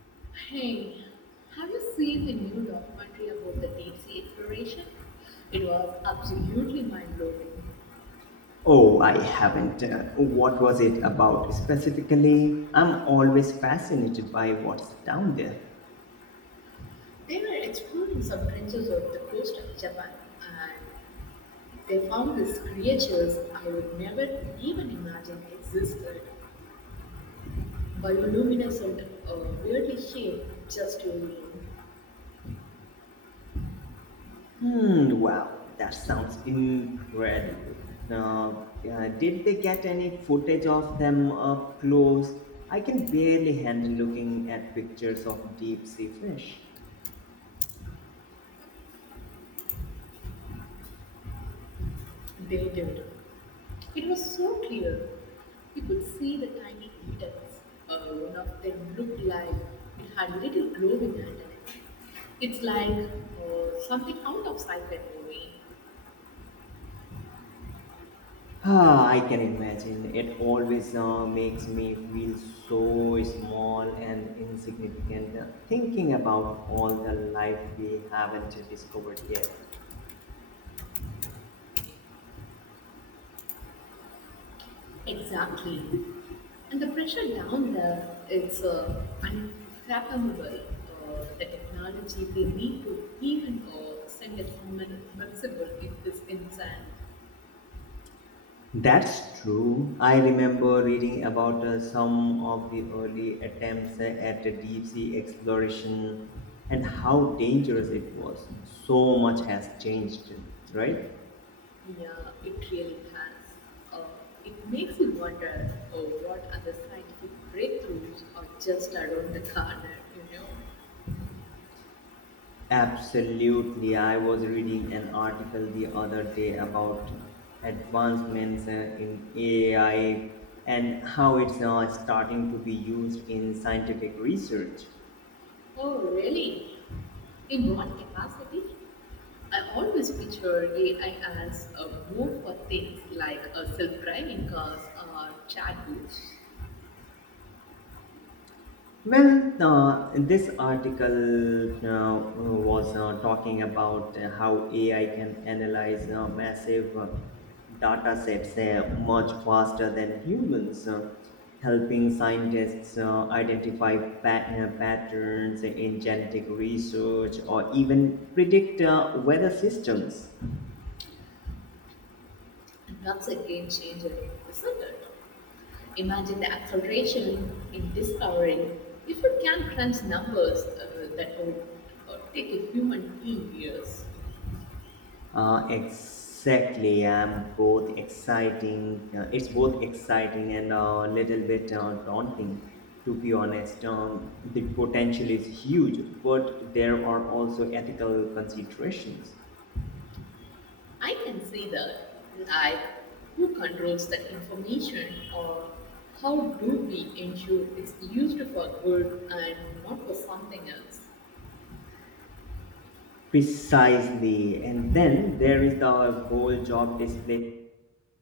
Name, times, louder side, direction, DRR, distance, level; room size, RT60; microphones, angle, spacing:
voice 1, 0.5-0.8 1.6-2.8 3.2-3.5 4.4-4.6 5.5-7.3 17.3-19.0 19.3-19.4 20.0-20.1 20.5-20.7 21.9-23.3 23.6-24.3 24.6-25.4 25.7-26.2 27.5-27.6 28.0-29.0 29.3-30.3 30.8-31.3 36.1-36.2 51.8-51.9 52.5-52.9 54.0-55.0 55.9-56.4 57.2-57.3 57.9-58.3 58.6-59.5 60.2-61.2 62.4-63.0 63.4-64.8 65.1-65.2 85.1-85.8 86.7-88.9 89.2-89.4 89.9-90.5 91.0-91.2 91.7-93.9 94.2-94.9 95.1-95.3 96.3-96.7 112.0-112.2 112.4-113.3 113.9-114.1 114.6-115.7 115.9-116.4 117.5-118.0 118.7-119.2 119.6-119.7 135.8-136.5 137.5-137.8 138.2-138.3 138.5-138.6 139.5-140.1 140.4-141.5 141.8-142.8 143.1-144.7 145.0-145.3 145.6-146.0 156.0-156.1 158.9-159.0 173.0-174.1 174.6-174.9 176.0-177.4 177.7-178.7 179.2-180.5 180.8-181.1 181.4-181.5 182.1-182.2 182.5-183.8 201.0-201.9 202.5-202.8 203.4-204.0 204.3-205.6 206.2-207.6 208.0-210.4 214.8-215.0 215.5-215.6, left 2 dB, 35° left, -2 dB, 2.6 m, -30 dB
voice 2, 8.6-14.8 15.1-15.5 34.6-35.5 35.8-37.8 38.1-38.6 38.8-42.3 42.7-46.6 68.6-79.5 85.8-86.0 98.7-106.2 106.7-110.4 110.7-111.0 122.7-127.2 127.6-130.2 130.7-134.9 149.0-157.1 157.8-161.0 161.6-170.2 185.3-192.6 193.1-199.2 213.3-217.4, left 3 dB, 60° left, 2 dB, 1.0 m, -25 dB
20.5 x 13.0 x 5.3 m, 1.1 s
head